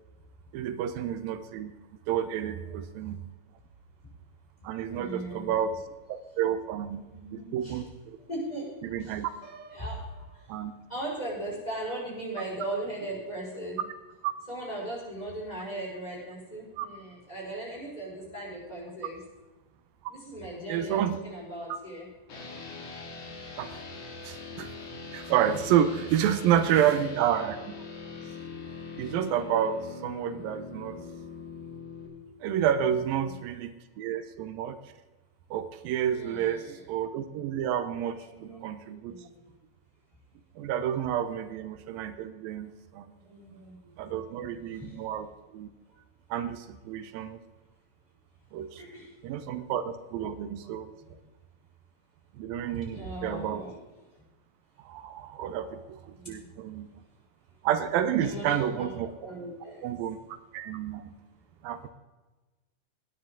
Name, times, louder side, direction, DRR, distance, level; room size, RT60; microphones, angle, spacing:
voice 1, 0.5-1.7 2.1-3.2 4.6-5.8 6.1-7.0 7.3-8.2 8.8-9.3 10.5-10.7 14.2-14.3 16.8-16.9 20.7-21.2 23.6-23.7 24.2-24.7 25.1-27.8 29.0-31.0 32.4-33.7 34.0-34.8 35.5-36.6 36.9-39.2 40.6-43.1 44.0-45.3 45.5-45.7 46.3-47.4 48.5-48.8 49.2-50.9 52.4-53.6 54.9-56.0 56.3-56.9 57.6-59.1 59.8-60.2 60.5-61.1 61.6-61.9, right 9 dB, 85° right, 11 dB, 2.5 m, -29 dB
voice 2, 4.9-5.5 6.9-7.8 8.2-8.7 9.0-9.2 9.7-10.5 10.9-13.8 14.5-19.2 20.1-22.1 26.4-27.0 30.8-31.1 33.2-33.3 36.1-36.8 38.1-39.4 43.2-44.1 44.4-45.0 48.8-49.1 51.0-51.1 52.8-53.8 54.1-54.2 56.1-56.5 58.2-58.9 59.2-59.9, right 1 dB, 10° left, -6 dB, 5.4 m, -39 dB
Piano, 9.4-11.3, right 4 dB, 65° right, 5.0 m, -53 dB
sound 1, 22.3-32.1, left 4 dB, 60° left, 3.8 m, -42 dB
19.5 x 9.7 x 3.8 m, 1.2 s
omnidirectional pair, 4.1 m